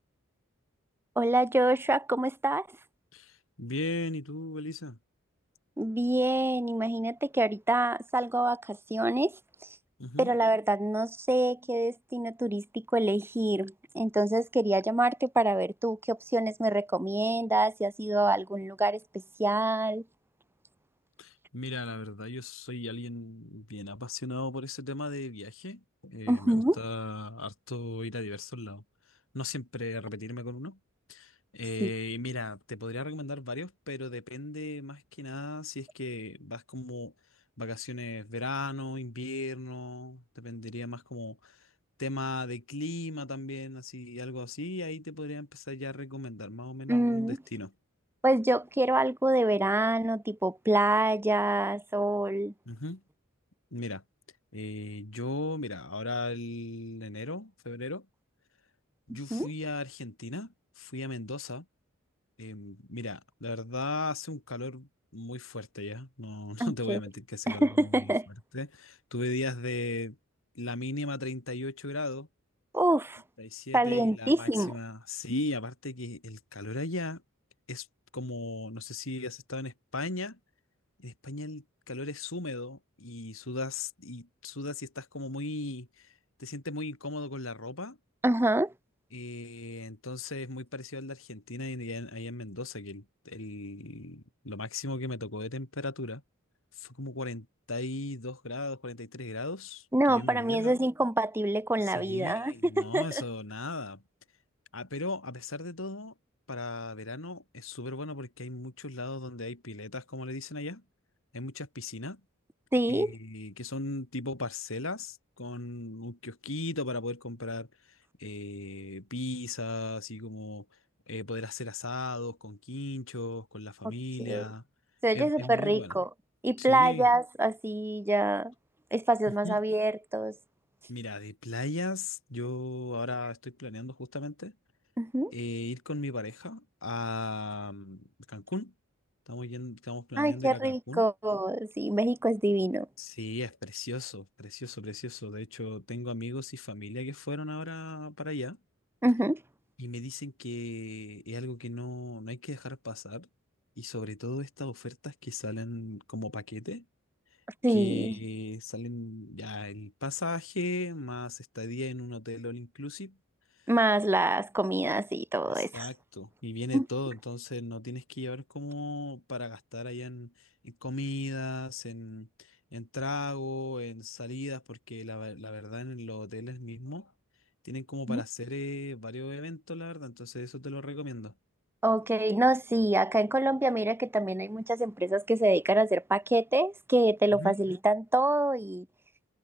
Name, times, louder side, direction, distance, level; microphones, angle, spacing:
voice 1, 1.2-2.7 5.8-9.4 10.2-19.0 19.4-20.0 26.3-26.8 31.8-31.9 46.9-47.4 48.2-52.5 59.1-59.5 66.6-67.0 67.5-68.3 72.7-73.2 73.7-74.7 88.2-88.7 99.9-103.2 112.7-113.1 123.8-123.9 124.2-124.4 125.0-126.1 126.4-128.5 128.9-130.3 135.0-135.3 140.2-142.9 149.0-149.4 157.6-158.2 163.7-165.9 166.7-166.9 178.1-178.2 181.8-188.9, right 1 dB, 10° right, 1.1 m, -26 dB
voice 2, 3.1-5.0 10.0-10.3 21.2-28.8 29.3-30.8 31.1-37.1 37.6-41.6 42.0-47.7 52.7-53.0 53.7-54.0 54.5-58.1 59.1-61.7 62.4-70.2 70.6-72.3 73.4-77.2 77.7-77.9 78.1-80.4 81.0-86.1 86.4-88.0 89.1-96.2 96.7-100.8 101.9-104.0 104.7-106.1 106.5-110.8 111.3-112.2 112.9-117.7 118.2-120.7 121.1-124.6 125.1-125.9 126.6-127.1 129.4-129.6 130.9-134.6 135.3-138.7 139.3-141.0 143.0-148.6 149.8-153.3 153.8-156.8 157.7-163.2 165.5-170.3 170.6-177.1 177.6-181.3 187.3-187.6, left 2 dB, 70° left, 3.6 m, -37 dB
head